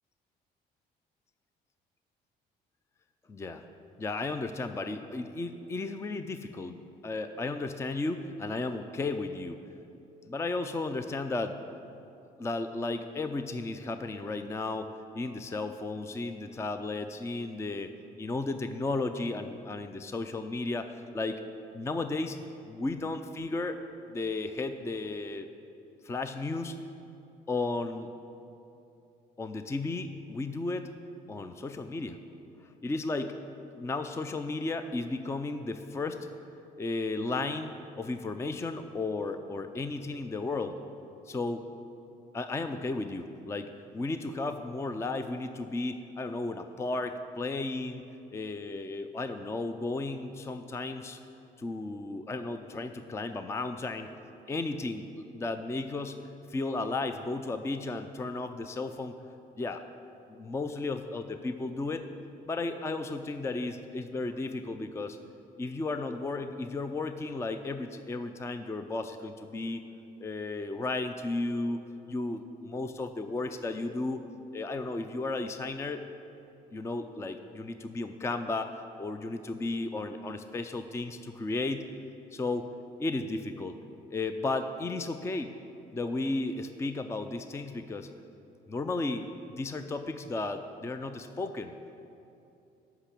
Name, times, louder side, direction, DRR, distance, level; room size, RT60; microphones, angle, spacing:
voice 1, 3.3-3.6 4.0-6.8 7.0-9.6 10.3-11.6 12.4-17.9 18.2-21.4 21.7-22.4 22.7-23.8 24.1-25.5 26.0-26.8 27.5-28.1 29.4-30.9 31.3-32.2 32.6-33.3 33.8-36.3 36.8-40.8 41.3-41.7 42.3-48.0 48.3-51.2 51.6-54.1 54.5-56.2 56.5-59.1 59.6-59.9 60.3-62.0 62.5-65.2 65.6-69.8 70.2-71.8 72.1-74.2 74.5-76.0 76.7-81.8 82.3-82.7 83.0-83.8 84.1-85.5 85.9-88.1 88.7-89.3 89.6-91.7, left 3 dB, 15° left, 9 dB, 0.4 m, -34 dB
12.0 x 5.8 x 8.3 m, 2.8 s
cardioid pair, 110°, 17 cm